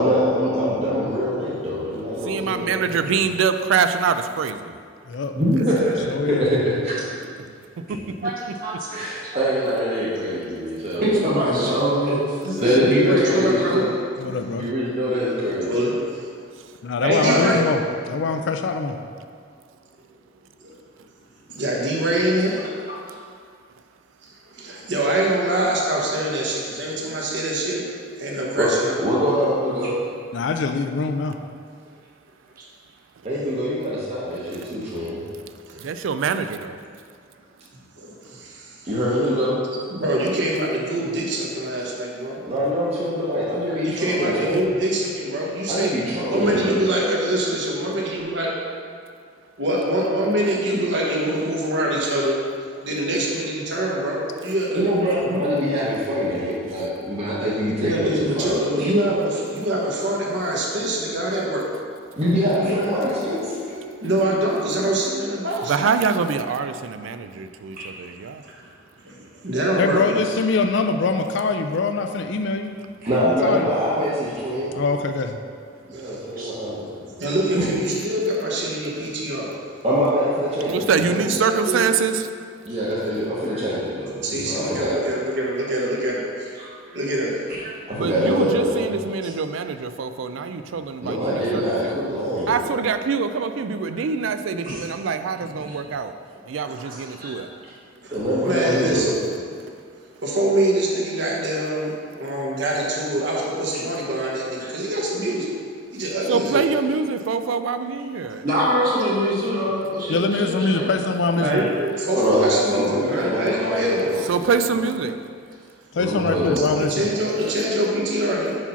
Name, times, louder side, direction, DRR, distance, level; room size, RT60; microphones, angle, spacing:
voice 1, 0.0-3.1 5.3-7.0 8.9-11.2 11.5-11.8 12.6-13.8 14.5-15.8 28.6-28.7 29.0-30.0 33.2-35.2 38.8-39.6 42.4-44.7 45.7-46.8 54.7-58.5 62.2-63.8 73.0-74.8 75.9-76.8 77.5-77.7 79.8-81.3 82.6-85.0 87.9-88.9 91.0-92.6 98.1-99.2 112.1-114.3 114.8-114.9 115.9-116.7, equal, 30° right, -7 dB, 1.0 m, -24 dB
voice 2, 2.3-4.8 8.2-8.3 35.8-36.8 65.7-68.4 80.6-82.3 87.9-91.9 92.5-96.1 96.5-97.5 106.3-108.4 114.3-115.2, right 5 dB, 80° right, 10 dB, 0.4 m, -24 dB
voice 3, 6.1-6.5 12.8-13.2 14.2-14.7 16.8-17.8 18.1-19.0 30.3-31.4 69.8-72.7 73.2-73.7 74.7-75.4 110.1-111.6 115.9-117.1, left 4 dB, 65° left, 7 dB, 0.4 m, -23 dB
voice 4, 8.2-9.0 9.2-9.3 10.9-13.8 17.1-17.6 22.9-23.0 29.7-29.9 43.7-43.8 51.7-51.8 58.8-58.9 62.6-62.7 67.8-67.9 76.4-76.5 83.5-83.6 84.4-84.5 86.6-86.7 87.5-87.7 94.6-94.8 96.8-97.3 104.6-104.7 108.4-110.9, equal, 50° right, -6 dB, 1.7 m, -25 dB
voice 5, 12.8-13.8 14.2-14.4 15.7-16.3 17.0-17.6 20.6-20.7 21.5-22.6 24.2-27.9 28.2-29.0 35.7-35.9 38.0-38.9 39.9-42.4 43.8-45.9 46.2-48.5 49.6-52.4 52.8-55.5 57.7-61.7 64.0-65.9 68.4-68.6 69.0-70.2 75.9-76.4 77.2-79.5 81.4-81.8 84.2-86.7 86.9-87.4 95.6-95.7 96.6-97.0 98.0-98.2 98.4-99.2 100.2-105.5 105.9-106.7 111.4-114.1 116.8-118.6, right 1 dB, 65° right, -3 dB, 1.2 m, -24 dB
5.4 x 4.9 x 5.7 m, 2.2 s
head